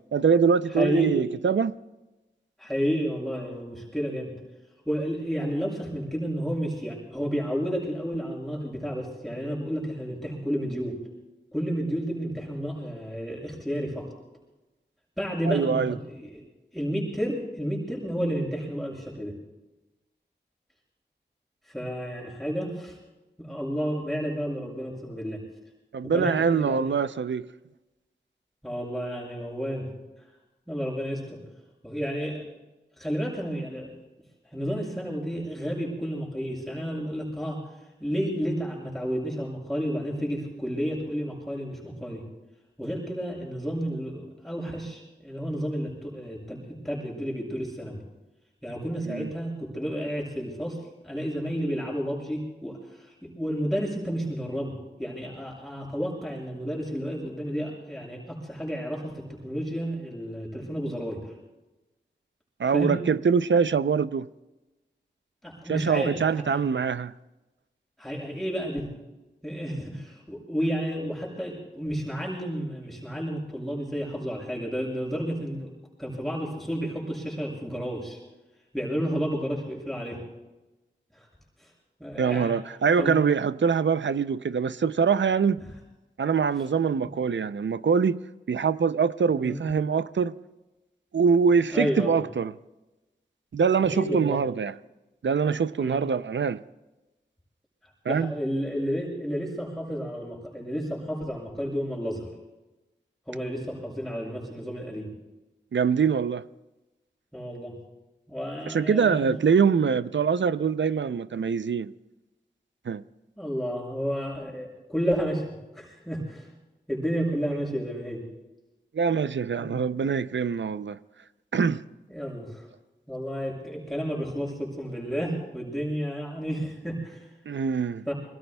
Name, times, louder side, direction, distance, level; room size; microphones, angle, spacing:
voice 1, 0.1-1.8 15.5-16.0 25.9-27.5 49.1-49.3 62.6-64.3 65.7-67.1 82.2-85.6 86.2-88.2 88.5-90.4 91.1-92.6 93.5-94.8 95.2-96.6 98.1-98.3 105.7-106.4 108.7-111.9 112.9-113.0 118.9-121.0 121.5-121.8 127.5-128.0, right 6 dB, 85° right, 0.5 m, -24 dB
voice 2, 0.7-1.2 2.6-4.3 4.9-11.0 11.5-14.1 15.2-16.4 16.7-19.3 21.7-23.0 23.4-25.4 26.0-26.9 28.6-29.9 30.7-31.4 31.8-32.4 33.0-33.9 34.5-37.6 38.0-42.2 42.8-48.0 48.6-50.8 51.0-61.2 62.7-63.0 65.4-66.7 68.0-68.9 69.4-75.7 76.0-78.2 78.7-80.2 81.1-81.3 81.6-81.7 82.0-82.5 83.0-83.2 87.0-87.1 89.4-89.6 91.7-92.2 93.9-94.4 95.8-96.0 98.1-102.3 103.3-105.1 107.3-107.7 108.3-109.3 113.4-116.5 116.9-118.2 119.6-119.8 122.1-122.6 123.1-127.3 128.1-128.2, equal, ahead, 6.1 m, -31 dB
27.5 x 22.0 x 2.3 m
wide cardioid pair, 40°, 19 cm